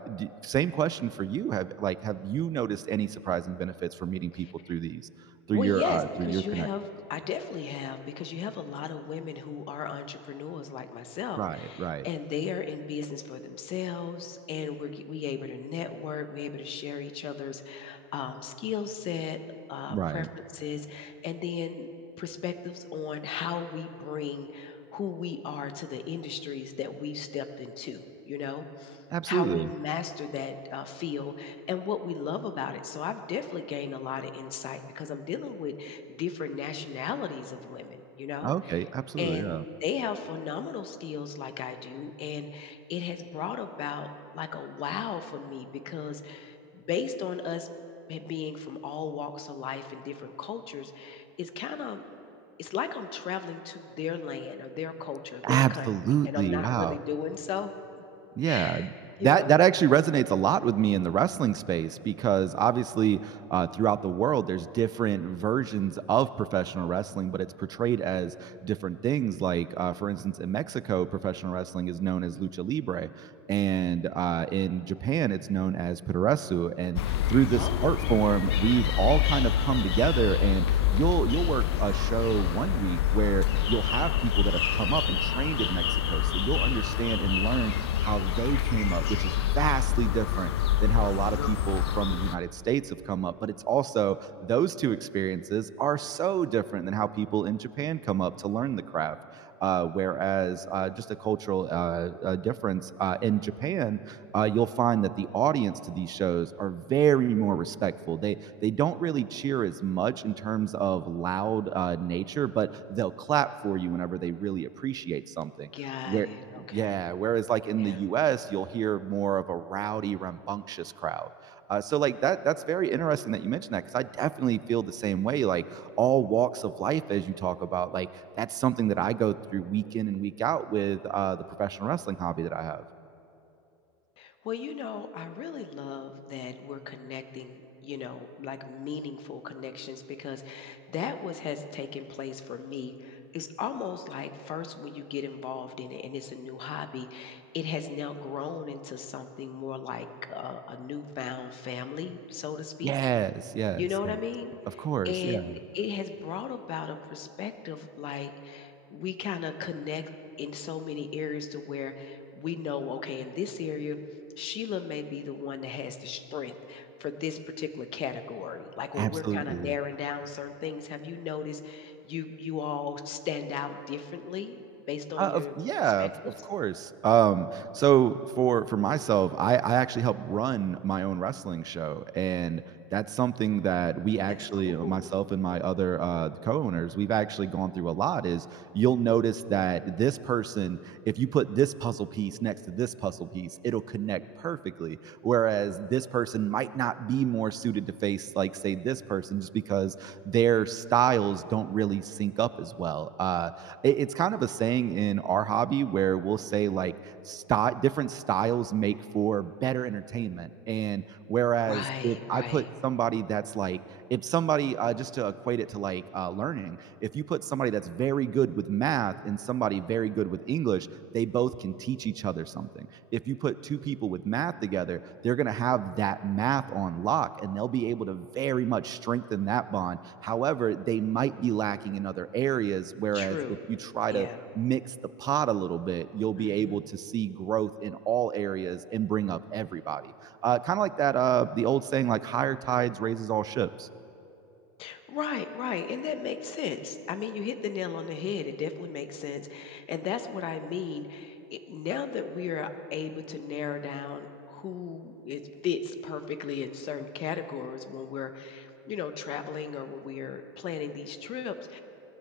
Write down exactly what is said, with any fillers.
D same question for you. Have like, have you noticed any surprising benefits from meeting people through these through Well, your, yes, uh through because your you have connections? I definitely have, because you have a lot of women who are entrepreneurs like myself, Right, right. and they are in business for themselves, and we're g we able to network, we able to share each other's, um, skill set, uh, Right. preferences, and then perspectives on how we bring who we are to the industries that we've stepped into, you know? How we Absolutely. master that, uh, field and what we love about it. So I've definitely gained a lot of insight because I'm dealing with different nationalities of women, you know? Okay, absolutely, And yeah. they have phenomenal skills like I do, and it has brought about like a wow for me because based on us be being from all walks of life and different cultures, it's kinda it's like I'm traveling to their land or their culture, their country, and I'm Absolutely, not really wow. doing so. Yeah, You that know? that actually resonates a lot with me in the wrestling space because obviously, uh, throughout the world, there's different versions of professional wrestling, but it's portrayed as different things. Like, uh, for instance, in Mexico, professional wrestling is known as lucha libre, and uh, in Japan, it's known as puroresu. And through this art form, we've all kind of come together, and you'll you'll work a show one week where you'll have people that have come up and trained in Mexico, so you'll understand and learn how they came up, which is vastly different than how a lot of people from the United States have come up. But it's also those two experiences are so different than how people in Japan come up to learn the craft. Uh, whereas uh, just a cultural uh, uh, difference uh, in Japan, uh, you'll find that the audience to these shows are very more respectful. They they don't really cheer as much in terms of loud uh, nature, but they'll clap for you whenever they really appreciate something. Got Where it, okay. yeah, whereas like in the Yeah. U S, you'll hear more of a rowdy, rambunctious crowd. Uh, so like that that's very interesting that you mentioned that because I definitely feel the same way. Like all walks of life, as you talk about, like that's something that I go through week in and week out with uh, the professional wrestling hobby that I have. Well, you know, I really love that we're connecting, you know, like meaningful connections because that was has taken place for me. It's almost like first when you get involved in it and it's a new hobby, it has now grown into something more like a, a newfound family, so to speak. Yes, You know yes, what I yes. mean? Of course, yeah. And it has brought about a perspective like we kind of connect in so many areas to where we know, okay, in this area, Sheila may be the one that has the strength for this particular category. Like when we're kind of Absolutely. narrowing down certain things, have you noticed you you all stand out differently based on Uh, of your yeah, of of perspectives? course. Um, so for for myself, I I actually help run my own wrestling show, and that's something that we That's actually, uh, cool. myself and my other uh, co-owners, we've actually gone through a lot. Is you'll notice that this person, if you put this puzzle piece next to this puzzle piece, it'll connect perfectly. Whereas this person might not be more suited to face, like say, this person, just because their styles don't really sync up as well. Uh, it- it's kind of a saying in our hobby where we'll say like sty- different styles make for better entertainment. And whereas if Right, I put right. somebody that's like, if somebody, uh, just to equate it to like uh, learning, if you put somebody that's very good with math and somebody very good with English, they both can teach each other something. If you put two people with math together, they're going to have that math on lock and they'll be able to very much strengthen that bond. However, they might be lacking in other areas. Whereas if True. you try to Yeah. mix the pot a little bit, you'll be able Mhm. to see growth in all areas and bring up everybody. Uh, kind of like that, uh, the old saying, like higher tides raises all ships. Right, right. And that makes sense. I mean, you hit the nail on the head. It definitely makes sense. And that's what I mean. It, now that we are able to narrow down who it fits perfectly in certain categories when we're, you know, traveling or when we're planning these trips,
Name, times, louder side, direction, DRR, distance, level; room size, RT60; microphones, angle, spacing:
voice 1, 0.1-5.0 5.5-6.7 11.4-12.1 19.9-20.3 29.1-29.7 38.4-39.6 55.4-57.0 58.4-58.9 59.2-90.5 90.8-115.7 116.0-116.3 116.6-132.8 152.8-154.1 154.8-155.6 169.0-169.7 175.2-182.6 182.9-213.8 214.1-220.9 221.1-222.9 223.1-233.4 233.7-234.3 234.6-234.9 235.2-243.9, right 10 dB, 30° right, 17 dB, 0.4 m, -28 dB
voice 2, 4.3-4.8 5.5-6.8 7.1-19.4 19.7-20.3 20.5-21.9 22.2-38.8 39.2-39.5 39.8-44.1 44.3-47.7 48.1-52.0 52.6-58.0 58.4-58.9 59.2-59.6 77.6-77.9 115.7-117.0 117.7-118.0 134.2-152.9 153.8-160.1 160.4-164.0 164.4-174.6 174.9-176.1 184.3-185.1 211.7-212.7 233.1-233.6 234.1-234.4 236.4-236.8 244.8-261.8, left 7 dB, 45° left, 10 dB, 1.0 m, -36 dB
sound 1, 77.0-92.4, left 11 dB, 90° left, 0.4 m, -26 dB
20.5 x 14.0 x 3.5 m, 2.9 s
supercardioid pair, 110°, 13 cm